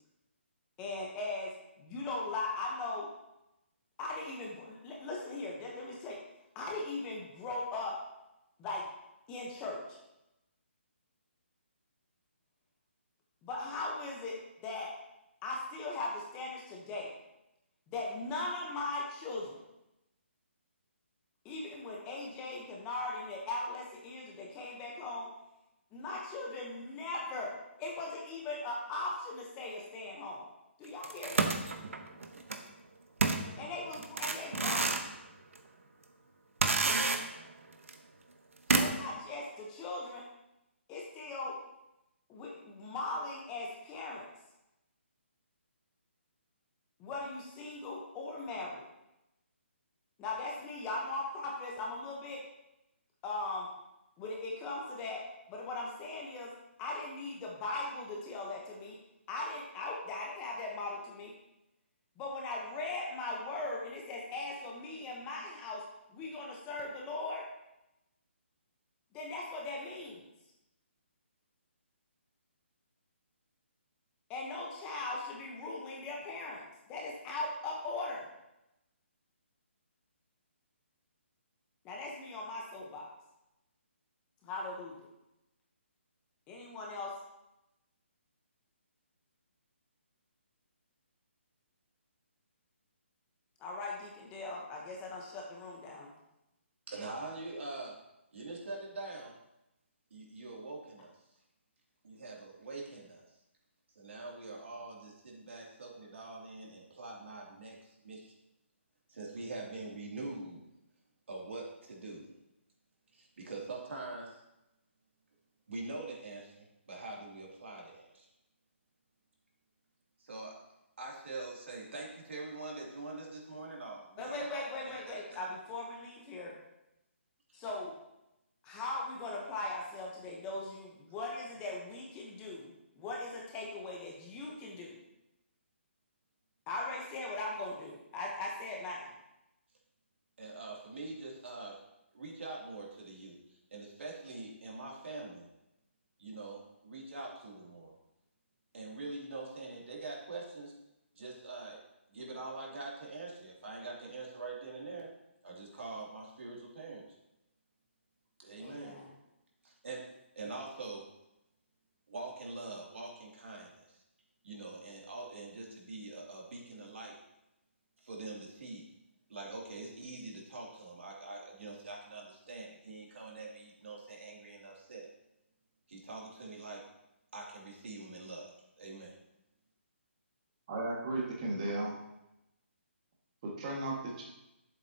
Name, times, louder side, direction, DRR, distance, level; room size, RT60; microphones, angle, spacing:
voice 1, 0.8-3.1 4.0-6.2 6.5-8.0 8.6-8.9 9.3-10.0 13.4-14.4 14.6-14.9 15.4-17.1 17.9-19.6 21.4-25.3 25.9-30.4 30.8-31.5 33.6-35.0 38.7-40.3 40.9-41.6 42.3-44.3 47.0-48.8 50.2-52.4 53.2-53.7 54.2-55.2 55.5-56.5 56.8-59.0 59.3-61.3 62.2-65.8 66.1-67.4 69.1-70.3 74.3-76.6 76.9-78.3 81.8-83.1 84.4-84.9 86.5-87.1 93.6-96.1 124.2-126.5 127.5-128.0 128.6-135.0 136.7-139.1 158.6-159.1 181.1-181.2, left 2 dB, 15° left, -1 dB, 0.9 m, -39 dB
sound 1, 31.0-32.6 33.2-35.2 35.6-35.7 36.6-37.5 37.9-38.0 38.7-39.1, right 3 dB, 90° right, 1.0 m, -30 dB
voice 2, 96.9-98.0 98.3-99.4 100.1-101.1 102.0-103.3 103.9-108.3 109.1-110.6 111.3-112.3 113.1-114.4 115.7-118.3 120.2-120.6 121.0-125.5 128.7-128.8 140.4-141.8 142.1-145.5 146.2-147.9 148.7-150.8 151.2-151.8 152.1-155.1 155.4-157.2 158.4-159.0 159.6-160.1 160.3-161.1 162.1-164.0 164.4-167.2 168.0-168.8 169.3-175.1 175.9-176.8 177.3-179.2, right 3 dB, 70° right, -2 dB, 2.7 m, -44 dB
voice 3, 180.7-182.0 183.4-184.2, right 2 dB, 30° right, -2 dB, 1.8 m, -35 dB
10.0 x 7.6 x 2.8 m, 0.89 s
hypercardioid pair, 165°, 7 cm